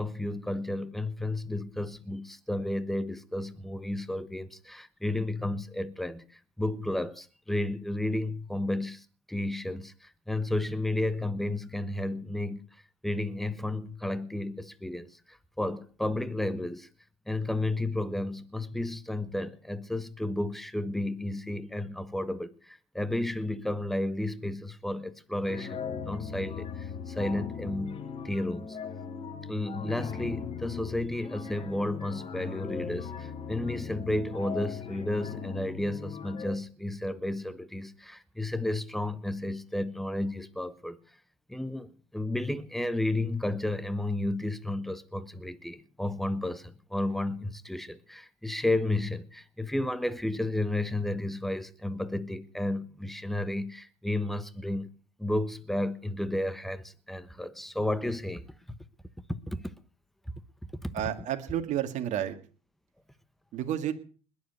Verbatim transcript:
of youth culture. When friends discuss books the way they discuss movies or games, reading becomes a trend. Book clubs, read, reading competitions, and social media campaigns can help make reading a fun collective experience. Fourth, public libraries and community programs must be strengthened. Access to books should be easy and affordable. Libraries should become lively spaces for exploration, not silent, silent empty rooms. L- Lastly, the society as a whole must value readers. When we celebrate authors, readers, and ideas as much as we celebrate celebrities, we send a strong message that knowledge is powerful. In building a reading culture among youth is not responsibility of one person or one institution. It's shared mission. If we want a future generation that is wise, empathetic, and visionary, we must bring books back into their hands and hearts. So, what you say? Uh, absolutely, you are saying right. Because you,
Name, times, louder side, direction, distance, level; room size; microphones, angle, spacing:
voice 1, 0.0-12.6 13.0-16.9 17.3-28.8 29.5-41.0 41.5-54.9 55.2-58.4 59.3-59.7 60.8-60.9, left 1 dB, ahead, 1.2 m, -32 dB
sound 1, 25.5-36.6, left 6 dB, 35° left, 2.4 m, -39 dB
voice 2, 60.9-62.4 63.5-63.9, right 11 dB, 50° right, 2.1 m, -30 dB
21.0 x 7.9 x 8.1 m
supercardioid pair, 100°, 16 cm